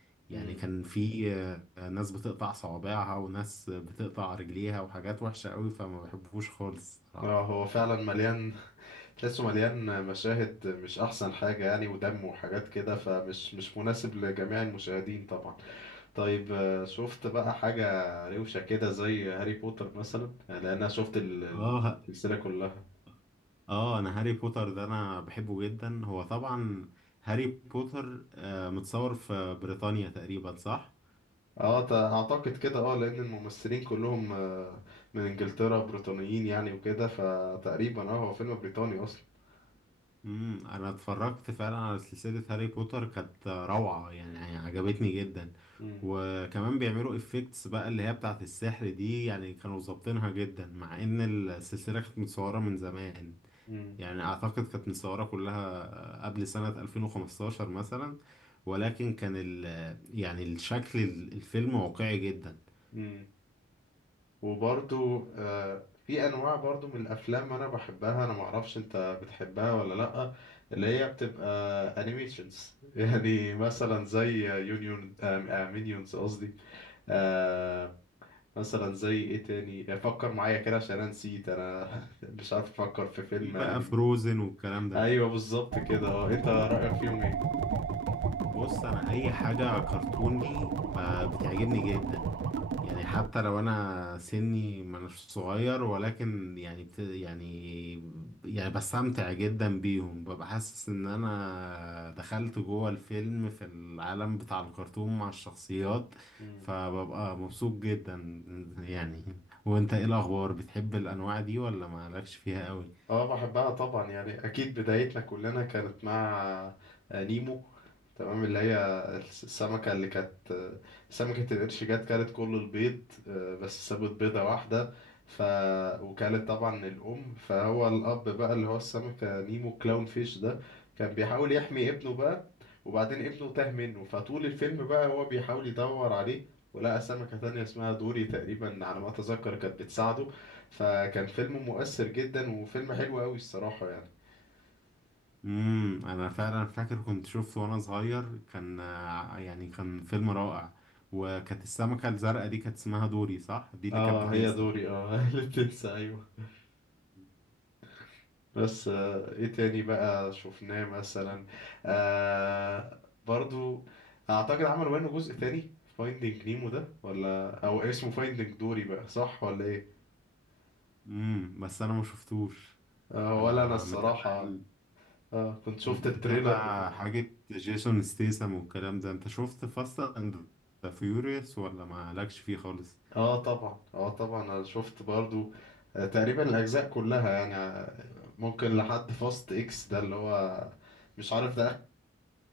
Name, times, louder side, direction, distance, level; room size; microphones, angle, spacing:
voice 1, 0.3-6.8 7.1-7.3 21.5-22.0 23.7-26.9 27.2-30.9 40.2-53.6 54.0-62.6 83.4-85.0 88.5-92.3 92.8-112.9 145.4-150.7 151.1-154.5 157.2-157.3 171.1-172.7 173.3-174.6 175.8-180.4 180.8-182.9, equal, ahead, 0.5 m, -35 dB
voice 2, 7.2-21.7 22.2-22.8 31.6-39.2 45.8-46.0 53.7-54.0 62.9-63.2 64.4-65.8 66.1-77.9 78.2-83.9 84.9-87.3 106.4-106.6 113.1-117.9 118.2-136.4 136.7-144.0 144.3-144.4 153.9-156.6 157.8-158.2 158.5-162.9 163.3-165.6 166.0-169.8 173.1-174.5 175.3-176.6 183.1-191.7, left 3 dB, 40° left, 0.9 m, -32 dB
sound 1, 85.7-93.3, right 6 dB, 65° right, 0.3 m, -32 dB
4.6 x 3.1 x 3.1 m
head